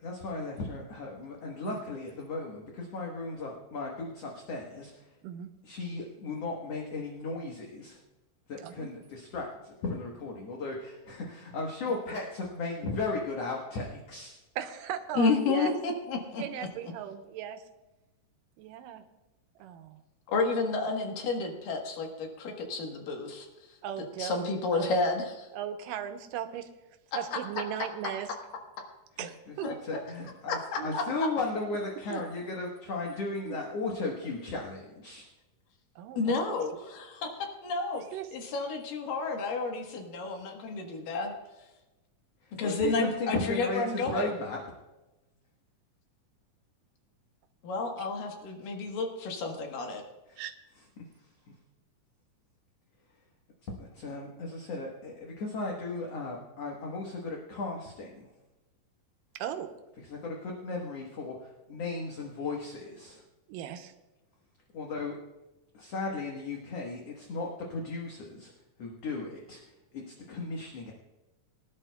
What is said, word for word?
That's why I left her at home, and luckily at the moment, because my room's up, my boot's upstairs, mm-hmm. she will not make any noises that okay. can distract from the recording, although I'm sure pets have made very good outtakes. Oh, yes, in every home, yes. Yeah. Oh. Or even the unintended pets, like the crickets in the booth, oh, that don't. some people have had. Oh, Karen, stop it. That's giving me nightmares. I, I still wonder whether, Karen, you're going to try doing that auto cue challenge. Oh no, no! It sounded too hard. I already said no. I'm not going to do that because then I, I forget where I'm going. Well, I'll have to maybe look for something on it. But um, as I said, because I do, uh, I, I'm also good at casting. Oh. Because I've got a good memory for names and voices. Yes. Although, sadly in the U K, it's not the producers who do it, it's the commissioning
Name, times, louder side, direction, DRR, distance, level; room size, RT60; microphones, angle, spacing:
voice 1, 0.0-5.1 5.6-8.0 8.5-14.4 29.2-29.6 29.9-30.6 30.8-35.3 42.6-44.6 50.3-50.4 51.0-51.1 53.6-58.3 60.1-63.2 64.7-65.2 65.7-68.5 68.8-69.6 69.9-70.9, left 3 dB, 55° left, -1 dB, 2.1 m, -36 dB
voice 2, 14.6-15.7 16.4-17.6 18.6-19.1 19.6-20.0 23.8-24.4 24.7-25.0 25.5-26.7 27.2-28.3 29.2-29.7 30.8-31.0 32.1-32.2 33.5-33.6 36.0-36.4 37.9-38.3 50.4-50.5 59.3-59.7 63.5-63.9, right 10 dB, 85° right, 7 dB, 2.5 m, -37 dB
voice 3, 15.1-16.7 20.3-23.5 24.2-25.5 27.3-27.4 29.6-29.7 30.5-31.3 36.2-37.3 37.6-38.0 38.3-41.3 42.5-44.3 47.6-50.0, left 3 dB, 85° left, 2 dB, 3.1 m, -31 dB
23.0 x 11.0 x 2.3 m, 1.1 s
omnidirectional pair, 3.8 m